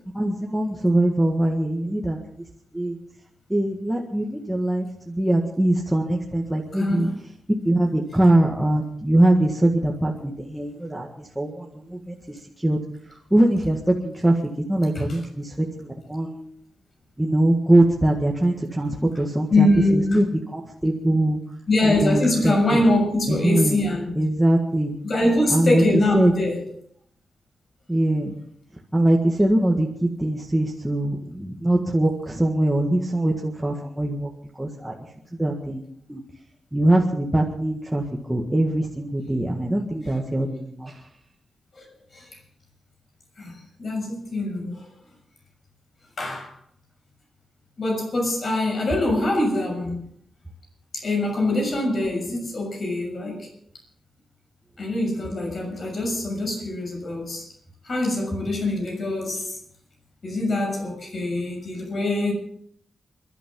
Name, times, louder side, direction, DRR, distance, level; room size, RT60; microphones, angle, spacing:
voice 1, 0.1-2.2 2.7-3.0 3.5-7.1 7.7-12.2 12.6-12.8 13.3-13.8 14.0-14.4 14.7-15.7 16.1-16.5 17.2-19.7 19.9-20.3 20.5-21.4 21.9-22.6 23.3-23.9 24.2-25.0 25.5-25.8 26.1-26.3 27.9-28.3 28.9-34.3 34.6-34.9 35.4-35.8 36.1-36.2 36.7-38.0 38.3-40.9, right 1 dB, 5° right, -2 dB, 1.7 m, -22 dB
voice 2, 6.7-7.2 14.9-15.2 19.5-20.2 21.7-24.3 25.0-26.6 41.8-41.9 42.1-42.4 43.4-43.5 43.8-44.9 46.2-46.5 47.8-50.1 50.9-53.5 54.8-57.4 57.8-59.6 60.2-62.3, left 1 dB, 45° left, 1 dB, 6.5 m, -23 dB
29.0 x 12.0 x 3.8 m, 0.67 s
wide cardioid pair, 155°, 0 cm